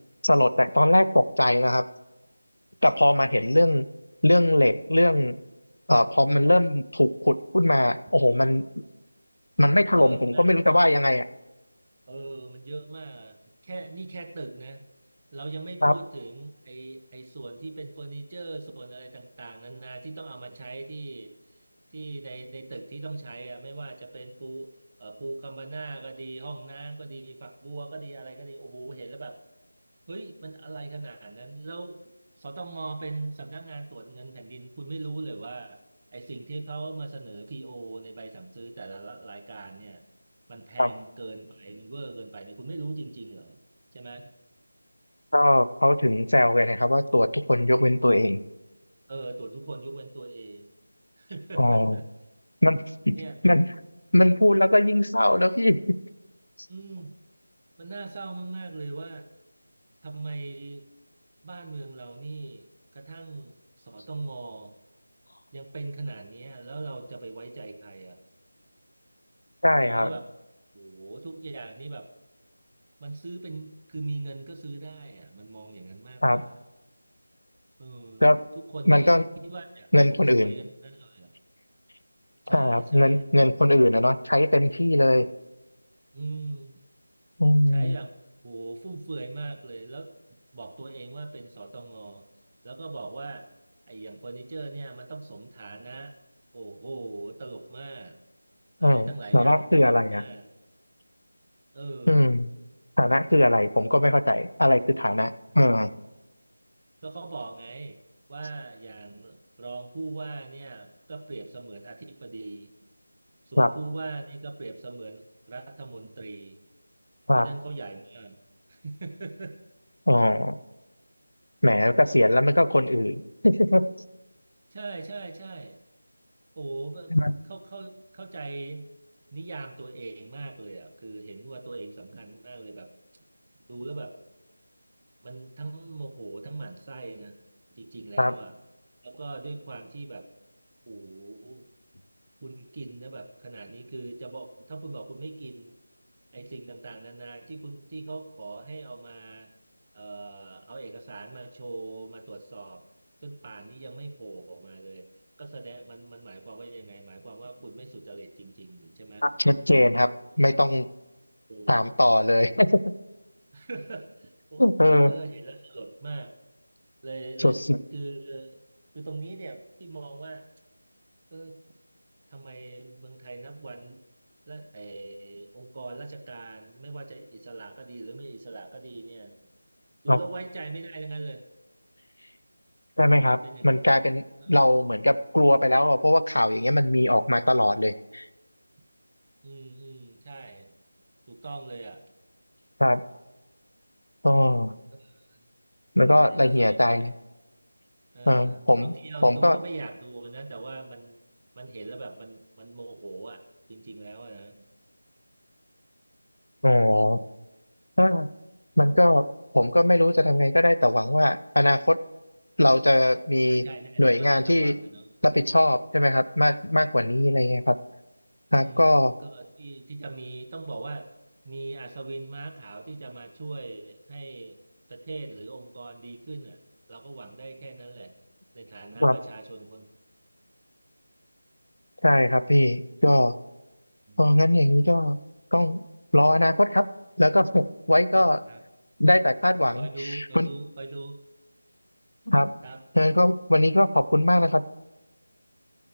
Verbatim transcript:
สลดแต่ตอนแรกตกใจนะครับแต่พอมาเห็นเรื่องเรื่องเหล็กเรื่องเอ่อพอมันเริ่มถูกขุดขึ้นมาโอ้โหมันมันไม่ถล่มผมก็ไม่รู้จะว่ายังไงอ่ะเออมันเยอะมากแค่นี่แค่ตึกนะเรายังไม่พูดถึงไอ้ไอ้ส่วนที่เป็นเฟอร์นิเจอร์ส่วนอะไรต่างๆนานาที่ต้องเอามาใช้ที่ที่ในในตึกที่ต้องใช้อ่ะไม่ว่าจะเป็นปูเอ่อปูกัมบาน่าก็ดีห้องน้ำก็ดีฝักบัวก็ดีอะไรก็ดีโอ้โหเห็นแล้วแบบเฮ้ยมันอะไรขนาดนั้นแล้วสตงเป็นสำนักงานตรวจเงินแผ่นดินคุณไม่รู้เลยว่าไอ้สิ่งที่เขามาเสนอ พี โอ ในใบสั่งซื้อแต่ละรายการเนี่ยมันแพงเกินไปมันเวอร์เกินไปเนี่ยคุณไม่รู้จริงๆเหรอใช่ไหมก็เขาถึงแซวกันนะครับว่าตรวจทุกคนยกเว้นตัวเองเออตรวจทุกคนยกเว้นตัวเองอ๋อมันเนี่ยมันมันพูดแล้วก็ยิ่งเศร้าแล้วพี่อืมมันน่าเศร้ามากๆเลยว่าทำไมบ้านเมืองเรานี่กระทั่งสตงยังเป็นขนาดนี้แล้วเราจะไปไว้ใจใครอ่ะใช่ครับแล้วแบบโอ้โหทุกอย่างนี่แบบมันซื้อเป็นคือมีเงินก็ซื้อได้อ่ะมันมองอย่างนั้นมากกว่าเออทุกคนมันก็คิดว่าเงินคนอื่นนั่นเลยใช่เงินเงินคนอื่นนะเนาะใช้เต็มที่เลยอืมใช้อย่างโหฟุ่มเฟือยมากเลยแล้วบอกตัวเองว่าเป็นสตงแล้วก็บอกว่าไอ้อย่างเฟอร์นิเจอร์เนี่ยมันต้องสมฐานะโอ้โหตลกมากอะไรตั้งหลายอย่างคืออะไรอ่ะเออฐานะคืออะไรผมก็ไม่เข้าใจอะไรคือฐานะเออก็เขาบอกไงว่าอย่างรองผู้ว่าเนี่ยก็เปรียบเสมือนอธิบดีส่วนผู้ว่านี่ก็เปรียบเสมือนรัฐมนตรีเพราะฉะนั้นเขาใหญ่มากอ๋อแหมเกษียณแล้วมันก็คนอื่นใช่ใช่ใช่โอ้เข้าเข้าเข้าใจนิยามตัวเองมากเลยอ่ะคือเห็นว่าตัวเองสำคัญมากเลยแบบดูแล้วแบบมันทั้งโมโหทั้งหมั่นไส้นะจริงๆแล้วอ่ะแล้วก็ด้วยความที่แบบโอ้คุณกินนะแบบขนาดนี้คือจะบอกถ้าคุณบอกคุณไม่กินไอ้สิ่งต่างๆนานาที่คุณที่เขาขอให้เอามาเอ่อเอาเอกสารมาโชว์มาตรวจสอบจนป่านนี้ยังไม่โผล่ออกมาเลยก็แสดงมันมันหมายความว่ายังไงหมายความว่าคุณไม่สุจริตจริงๆใช่ไหมชัดเจนครับไม่ต้องถามต่อเลยเออเห็นแล้วสลดมากเลยเลยคือคือตรงนี้เนี่ยที่มองว่าเออทำไมเมืองไทยนับวันและไอ้องค์กรราชการไม่ว่าจะอิสระก็ดีหรือไม่อิสระก็ดีเนี่ยดูแล้วไว้ใจไม่ได้ทั้งนั้นเลยใช่ไหมครับมันกลายเป็นเราเหมือนกับกลัวไปแล้วเพราะว่าข่าวอย่างเงี้ยมันมีออกมาตลอดเลยอืมอืมใช่ถูกต้องเลยอ่ะครับก็แล้วก็ระเหี่ยใจผมบางทีเราผมดูก็ก็ไม่อยากดูนะแต่ว่ามันมันเห็นแล้วแบบมันมันโมโหอ่ะจริงๆแล้วอะนะอ๋อถ้ามันก็ผมก็ไม่รู้จะทำไงก็ได้แต่หวังว่าอนาคตเราจะมีใช่ใช่หน่วยเราก็งานที่จะหวังนะเนาะรับผิดชอบใช่ไหมครับมากมากกว่านี้อะไรเงี้ยครับครับอืมก็ก็ที่ที่จะมีต้องบอกว่ามีอัศวินม้าขาวที่จะมาช่วยให้ประเทศหรือองค์กรดีขึ้นอ่ะเราก็หวังได้แค่นั้นแหละในฐานะครัประชาบชนคนใช่ครับพี่ก็เพราะงั้นอย่างนี้ก็ต้องรออนาคตครับแล้วก็ไว้ก็ครับครับได้แต่คาดหวังคอยดูคอมัยนดูคอยดูครับครับงั้นก็วันนี้ก็ขอบคุณมากนะครับ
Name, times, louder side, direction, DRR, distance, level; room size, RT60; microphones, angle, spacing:
voice 1, 0.2-1.8 2.8-3.8 4.2-5.4 5.9-8.8 9.6-11.2 15.8-15.9 40.8-40.9 45.3-48.4 51.6-52.0 52.6-53.2 53.4-53.7 54.1-56.0 69.6-70.1 76.2-76.4 78.2-78.4 78.9-79.2 79.9-80.5 82.5-85.3 87.4-88.0 98.8-100.2 102.1-102.5 103.0-105.9 113.6-113.7 117.3-117.5 120.1-120.6 121.6-123.9 127.1-127.3 138.2-138.3 159.2-160.1 160.4-160.9 161.7-162.9 164.6-165.1 167.4-167.8 180.1-180.2 183.0-188.2 192.8-193.0 194.2-194.7 196.0-197.1 198.3-198.9 199.2-199.6 206.6-207.2 208.0-208.3 208.8-209.3 209.5-212.0 212.6-213.6 214.0-214.7 215.2-217.8 218.5-219.1 229.0-229.2 232.0-233.4 234.2-235.2 235.5-235.8 236.1-236.9 237.2-238.4 239.0-240.5 242.3-242.5 242.9-244.7, left 1 dB, 70° left, 16 dB, 0.5 m, -20 dB
voice 2, 3.2-3.8 9.8-10.8 12.1-14.8 15.3-21.4 21.9-24.7 25.0-29.4 30.1-32.0 32.4-35.8 36.1-40.1 40.5-43.6 43.9-44.2 47.8-48.1 49.1-50.7 51.2-52.1 53.1-53.6 56.7-57.1 57.8-59.2 60.0-60.8 61.4-64.7 65.5-68.2 69.8-70.3 70.7-72.1 73.0-76.5 77.8-78.3 78.5-79.1 79.4-81.3 82.5-83.2 86.1-86.8 87.7-88.1 88.4-90.1 90.5-92.3 92.6-93.5 93.9-96.1 96.5-98.2 98.8-100.4 101.7-102.3 104.7-105.3 107.0-108.0 108.3-112.7 113.5-116.6 117.3-118.4 118.7-119.6 124.7-125.8 126.5-127.1 127.5-128.9 129.3-132.9 133.7-134.1 135.2-137.4 137.7-138.6 139.0-140.3 140.9-141.7 142.4-145.8 146.3-149.5 149.9-152.8 153.2-155.1 155.4-159.3 161.5-161.8 163.5-164.7 165.1-166.3 167.0-167.6 167.9-168.6 168.9-170.4 171.3-171.6 172.3-174.0 174.5-179.3 180.0-181.4 183.4-183.7 184.4-184.7 189.4-190.7 191.3-192.0 195.0-195.4 196.3-197.1 198.1-201.2 201.5-203.4 203.7-204.6 213.4-215.1 217.4-217.6 218.6-221.1 221.4-224.6 224.9-226.6 226.9-228.1 228.5-229.9 234.1-234.4 238.1-238.6 239.8-241.2 242.6-242.8, right 3 dB, 30° right, 6 dB, 0.9 m, -40 dB
15.5 x 7.1 x 4.8 m, 1.1 s
figure-of-eight pair, 165°, 0 cm